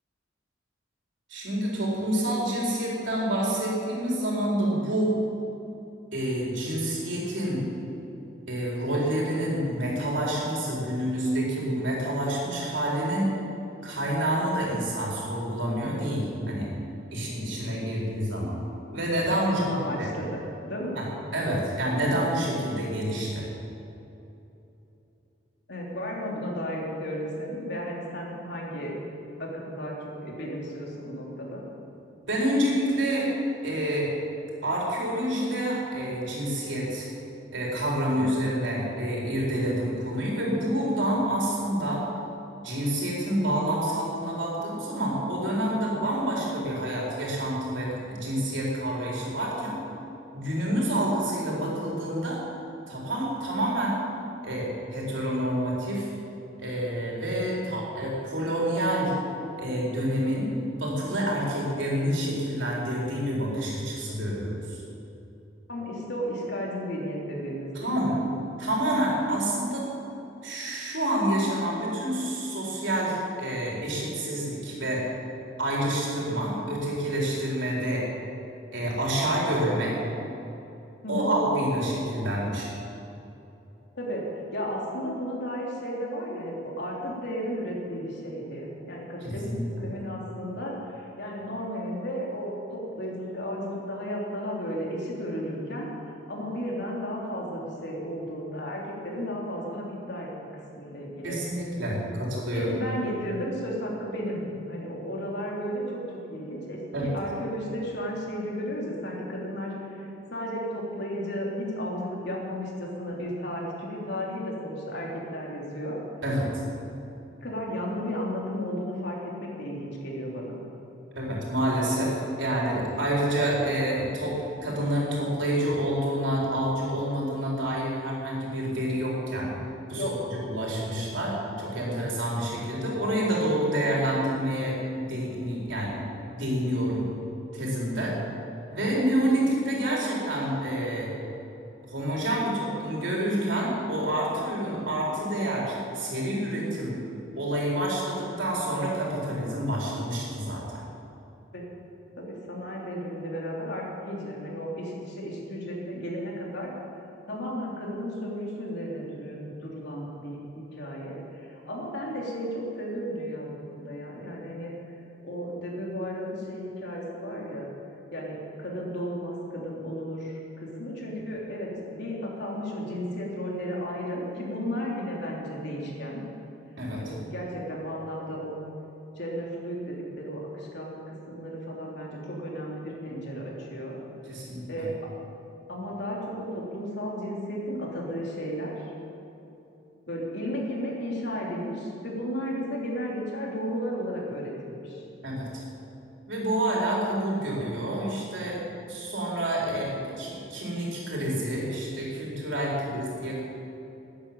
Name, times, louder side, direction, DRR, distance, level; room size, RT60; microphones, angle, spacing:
voice 1, 1.3-5.1 6.1-7.7 8.5-13.3 13.8-16.7 17.1-18.6 18.9-19.6 20.0-20.1 21.0-21.1 21.3-23.5 32.2-33.3 33.6-34.1 34.6-37.1 37.5-42.0 42.6-49.8 50.3-52.4 52.9-54.0 54.4-56.1 56.6-59.1 59.6-64.8 67.7-68.1 68.6-69.9 70.4-75.0 75.6-78.0 78.7-80.0 81.1-82.7 89.2-89.6 101.2-102.7 106.9-107.1 116.2-116.5 121.1-124.4 124.6-129.6 129.9-136.0 136.3-137.1 137.5-138.2 138.7-141.1 141.8-146.9 147.3-150.8 176.8-177.1 184.3-184.9 195.2-195.6 196.3-198.6 198.9-203.4, right 1 dB, 70° right, -4 dB, 4.4 m, -28 dB
voice 2, 19.4-21.0 25.7-28.9 29.4-31.6 65.7-68.2 81.0-81.3 83.9-89.5 89.8-95.9 96.3-100.3 100.7-101.4 102.5-106.0 106.3-116.0 117.4-120.6 129.9-130.3 151.5-151.7 152.2-156.7 157.3-164.7 165.2-167.7 168.1-176.2 177.0-178.5 179.2-184.0 184.7-185.1 185.7-188.8 190.1-195.0, equal, 60° left, -2 dB, 3.4 m, -34 dB
13.0 x 10.0 x 8.9 m, 2.9 s
head